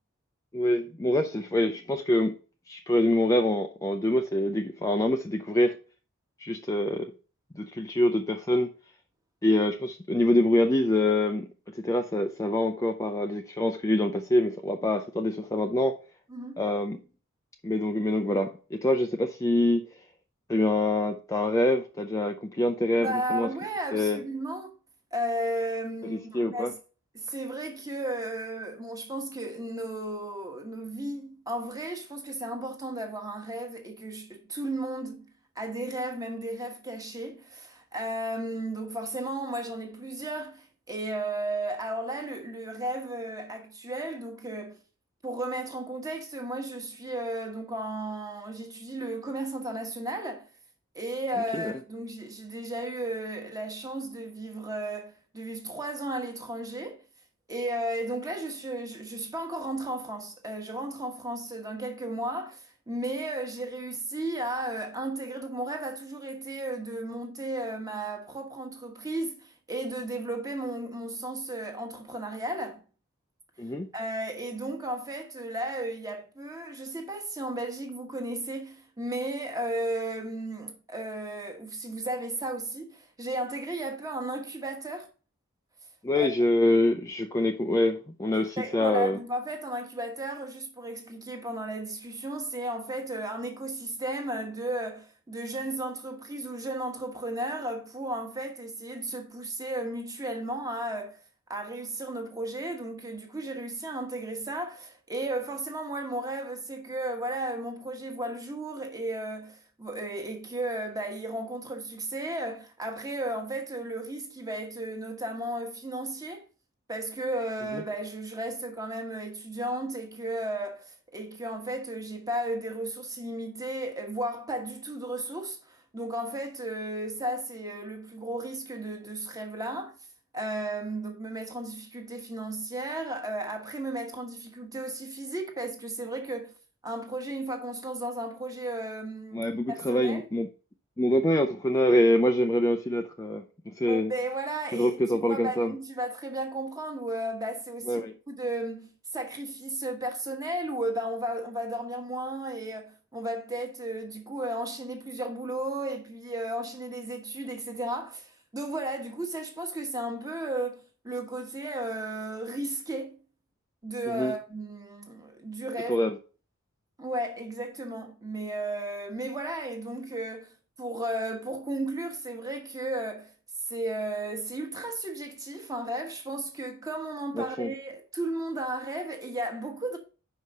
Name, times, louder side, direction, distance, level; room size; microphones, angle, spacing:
voice 1, 0.5-2.3 2.7-5.7 6.4-7.1 7.6-8.7 9.4-11.5 11.7-16.0 16.6-17.0 17.6-19.9 20.5-23.5 23.9-24.2 26.1-26.7 51.5-51.7 73.6-73.9 86.0-89.2 117.7-117.8 139.3-140.5 141.0-144.1 144.7-145.7 147.9-148.1 164.1-164.3 165.9-166.2 177.4-177.7, left 1 dB, 15° left, 0.4 m, -25 dB
voice 2, 16.3-16.6 23.0-24.7 25.1-26.8 27.1-35.3 35.5-44.7 45.2-50.5 50.9-57.0 57.5-72.8 73.9-85.1 86.2-86.3 88.3-101.2 101.5-116.4 116.9-130.0 130.3-136.5 136.8-140.2 143.9-163.2 163.8-166.0 167.0-170.5 170.8-173.3 173.6-180.0, right 1 dB, 15° right, 1.2 m, -34 dB
5.6 x 4.9 x 6.5 m
head